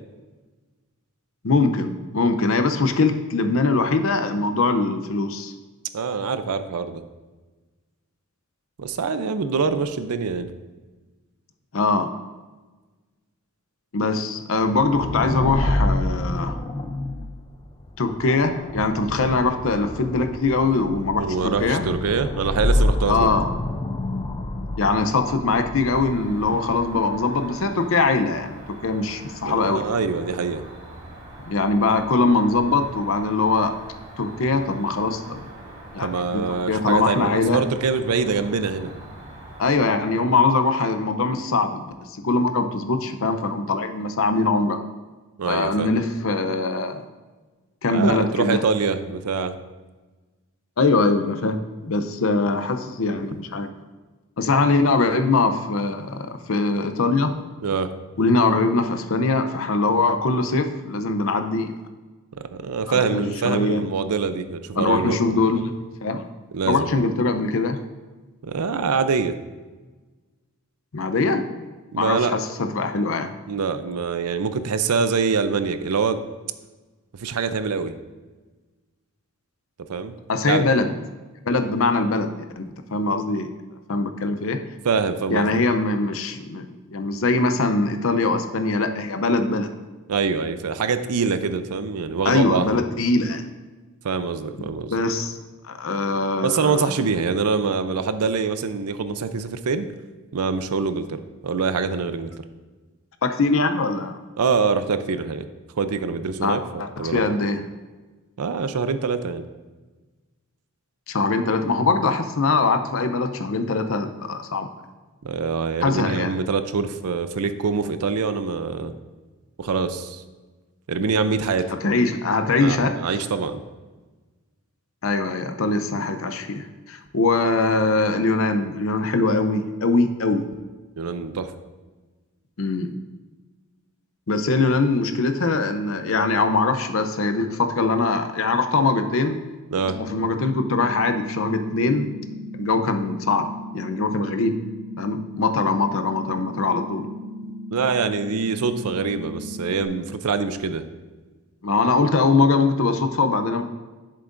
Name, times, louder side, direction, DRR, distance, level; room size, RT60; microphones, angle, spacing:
voice 1, 1.4-5.5 11.7-12.1 13.9-16.6 18.0-21.9 23.1-23.5 24.8-29.9 31.5-33.7 34.2-35.4 35.9-37.6 39.6-41.8 42.2-44.8 45.4-47.0 47.8-48.6 50.8-51.6 51.8-53.7 54.4-57.3 58.2-61.7 62.9-63.8 64.8-65.7 66.0-66.2 66.6-67.8 70.9-71.4 72.0-73.3 80.3-80.9 81.5-83.5 83.9-84.6 85.3-86.7 86.9-89.7 92.2-93.5 94.9-95.3 95.6-96.9 103.2-104.2 106.4-107.6 111.1-114.7 115.8-116.3 121.8-122.9 125.0-130.5 132.6-133.0 134.3-139.4 140.0-142.1 142.6-143.5 143.7-144.6 145.0-147.1 151.6-153.6, left 3 dB, 65° left, 8 dB, 0.6 m, -22 dB
voice 2, 5.9-7.0 8.8-10.5 21.2-23.3 29.4-30.6 36.0-38.9 45.4-45.9 47.9-49.5 57.6-57.9 62.5-65.5 66.5-66.9 68.4-69.3 71.9-72.3 73.5-76.2 77.2-77.9 79.9-80.1 80.4-80.7 84.8-85.6 90.1-92.8 94.0-94.9 96.4-99.9 100.3-102.3 104.4-105.5 105.8-107.4 108.4-109.4 115.2-118.9 119.6-120.2 120.9-121.7 122.6-123.6 131.0-131.5 139.7-140.0 147.7-150.8, right 5 dB, 85° right, 11 dB, 0.6 m, -24 dB
sound 1, 14.6-27.2, left 1 dB, 20° left, 0.5 m, -28 dB
Cricket, 25.9-39.8, right 1 dB, 30° right, 2.0 m, -43 dB
sound 2, 139.8-149.8, left 1 dB, 50° right, 0.9 m, -36 dB
10.5 x 7.6 x 2.6 m, 1.3 s
head